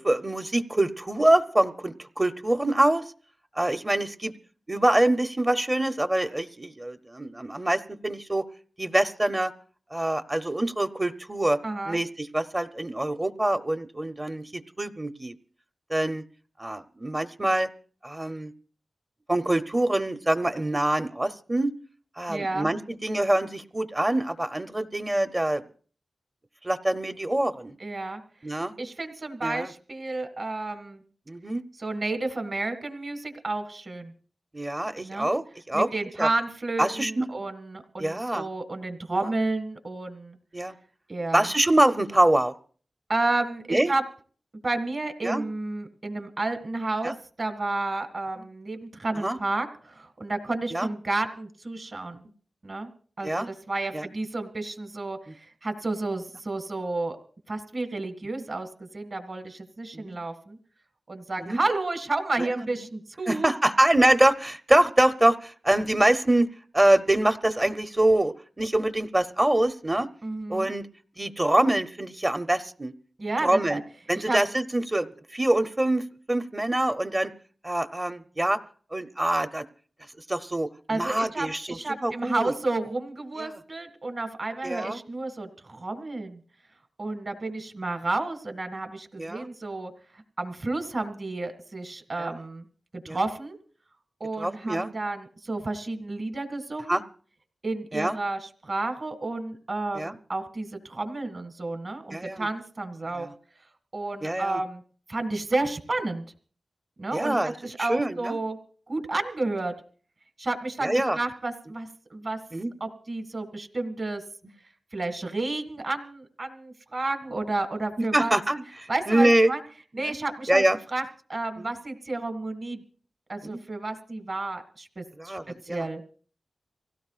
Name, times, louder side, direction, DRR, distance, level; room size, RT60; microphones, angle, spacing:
voice 1, 0.0-3.0 3.6-4.3 4.7-8.4 8.8-9.5 9.9-11.6 11.9-15.3 15.9-16.2 16.6-17.7 18.0-18.5 19.3-21.7 22.2-25.6 26.6-27.7 28.4-28.7 29.4-29.7 31.3-31.6 34.5-35.9 36.2-36.3 36.8-37.3 38.0-38.5 39.1-39.3 40.5-40.7 41.3-42.5 43.7-43.9 45.2-45.4 47.0-47.1 49.2-49.4 50.7-50.9 53.2-53.5 53.9-54.1 59.9-60.2 61.4-61.6 62.4-62.7 63.3-66.5 66.7-70.1 70.5-70.8 71.2-72.9 73.4-73.8 74.1-77.3 77.6-78.6 78.9-79.6 80.3-82.5 83.4-83.5 84.6-85.0 89.2-89.5 92.2-92.4 93.1-93.2 94.4-94.9 96.9-97.0 97.9-98.2 99.9-100.1 102.1-102.5 103.2-103.3 104.2-104.6 107.1-107.5 107.8-108.4 110.8-111.2 112.5-112.7 118.1-118.6 119.1-119.5 120.0-120.1 120.5-120.8 121.6-121.7 123.4-123.6 125.2-125.9, right 1 dB, 25° right, 9 dB, 0.7 m, -25 dB
voice 2, 11.6-12.0 22.3-22.7 27.8-28.2 28.8-31.0 31.8-34.1 35.0-35.3 35.7-40.4 41.1-41.5 43.1-44.0 44.6-47.1 47.4-52.2 52.6-52.9 53.2-57.2 57.5-60.6 61.1-63.5 70.2-70.7 73.2-73.8 74.1-74.4 80.9-86.4 87.0-89.9 90.4-92.7 92.9-93.6 94.2-97.0 97.6-103.3 103.9-104.8 105.1-106.3 107.0-108.6 108.9-109.7 110.4-112.4 112.8-114.2 114.9-118.3 118.9-119.6 119.9-120.6 120.9-121.0 121.3-122.8 123.3-126.0, right 2 dB, 50° right, 8 dB, 1.9 m, -31 dB
25.5 x 16.5 x 2.4 m, 0.42 s
wide cardioid pair, 75°, 0 cm